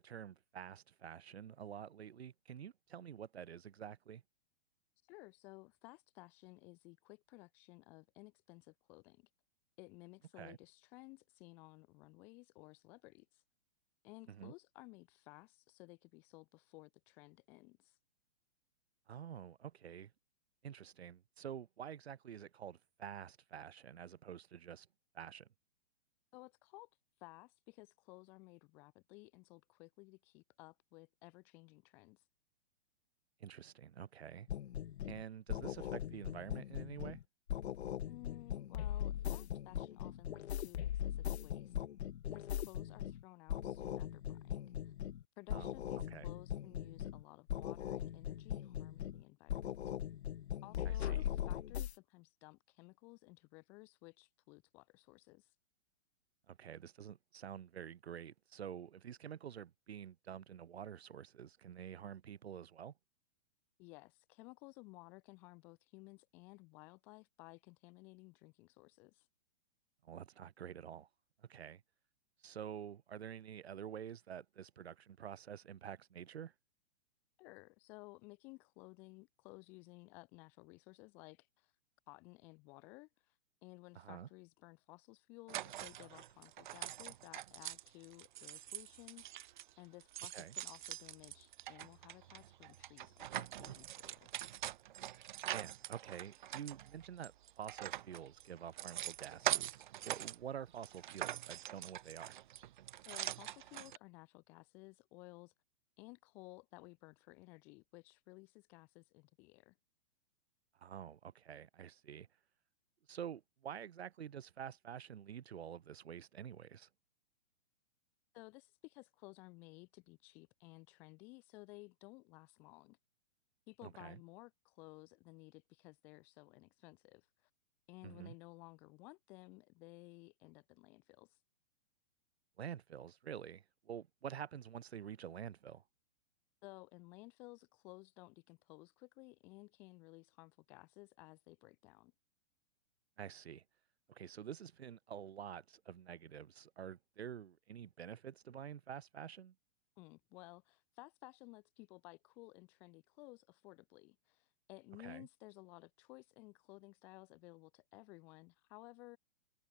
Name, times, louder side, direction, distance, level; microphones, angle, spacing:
voice 1, 0.0-4.2 10.4-10.6 14.3-14.5 19.1-20.1 20.6-24.9 25.1-25.5 33.4-34.5 35.1-37.2 45.5-45.7 46.1-46.3 50.8-51.2 56.5-62.9 70.0-71.1 71.4-71.8 72.4-76.5 83.9-84.3 90.3-90.6 95.5-102.4 110.8-112.3 113.1-116.9 123.8-124.2 128.0-128.3 132.6-135.8 143.2-143.6 144.1-149.5 155.0-155.3, right 9 dB, 65° right, 4.9 m, -48 dB
voice 2, 5.0-9.3 9.8-13.4 14.0-18.0 26.3-26.9 27.2-32.3 38.1-41.8 42.2-44.9 45.4-49.8 50.6-55.6 63.8-69.3 77.4-81.7 82.1-89.3 89.8-94.5 103.1-105.5 106.0-109.7 118.3-123.0 123.7-127.5 127.9-131.4 136.6-142.1 150.0-159.2, left 27 dB, 5° left, 0.4 m, -57 dB
sound 1, 34.5-35.2 35.5-37.2 37.5-43.2 43.5-45.2 45.5-47.2 47.5-49.2 49.5-51.9, left 11 dB, 70° left, 0.8 m, -40 dB
sound 2, 85.5-89.7 90.0-100.4 100.7-104.0, right 12 dB, 45° right, 4.4 m, -44 dB
hypercardioid pair, 170°, 34 cm